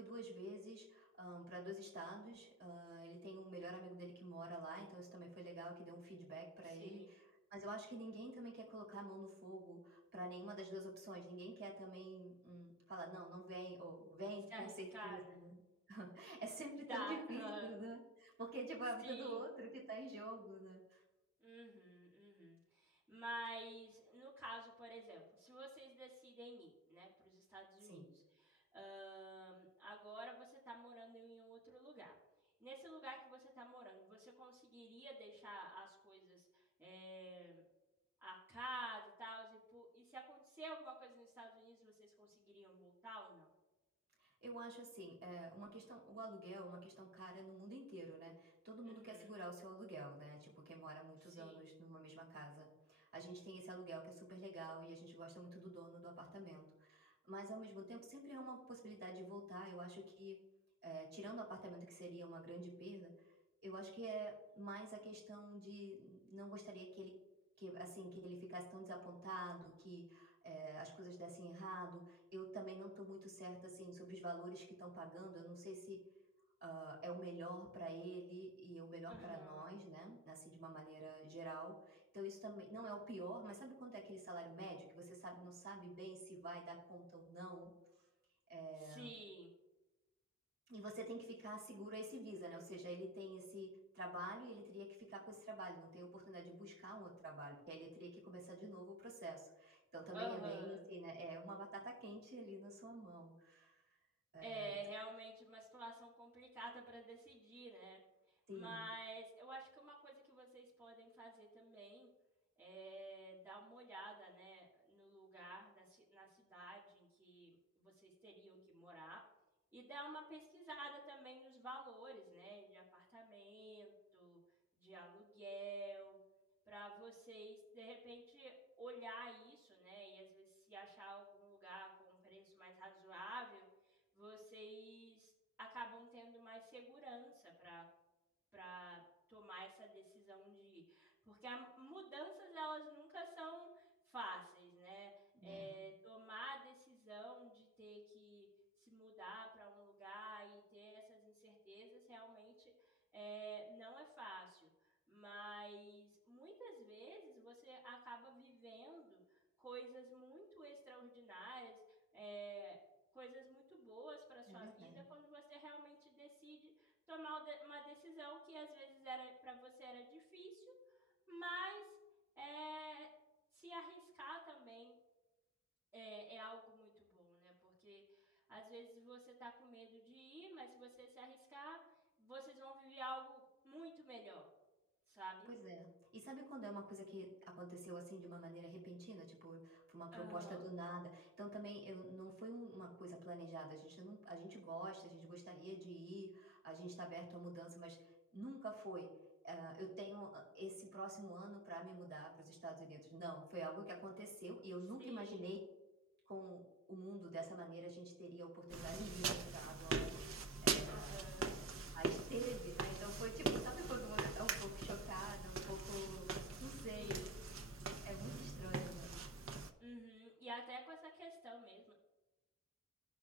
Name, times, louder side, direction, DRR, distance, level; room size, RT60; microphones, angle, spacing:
voice 1, 0.0-7.2 7.5-15.6 15.9-21.0 27.9-28.1 44.2-60.4 60.8-63.1 63.6-67.1 67.6-76.0 76.6-87.7 88.5-89.1 90.7-93.7 93.9-103.8 104.3-104.7 108.5-108.8 145.3-145.8 164.5-165.0 185.4-187.3 187.6-199.1 199.4-205.6 206.3-206.6 206.9-211.2 211.9-217.2 218.0-219.1, right 1 dB, 50° right, -4 dB, 2.4 m, -49 dB
voice 2, 6.6-7.1 14.5-15.4 16.9-17.7 19.0-19.4 21.4-32.1 32.6-37.6 38.2-43.5 48.8-49.3 51.3-51.6 79.1-79.7 88.8-89.5 100.1-100.8 104.4-108.0 108.5-112.1 112.6-119.2 119.7-124.4 124.7-126.2 126.6-135.3 135.6-137.8 138.5-139.0 139.3-148.5 148.8-154.7 155.1-159.2 159.6-162.8 163.1-170.7 171.3-171.8 172.3-173.1 173.5-175.0 175.9-181.8 182.2-184.5 185.1-185.5 190.1-190.6 205.0-205.5 210.8-211.5 216.9-217.4 219.8-221.9, right 1 dB, 10° right, -7 dB, 1.8 m, -53 dB
sound 1, 208.7-219.7, right 4 dB, 85° right, 0.8 m, -43 dB
18.0 x 6.2 x 2.4 m, 1.0 s
head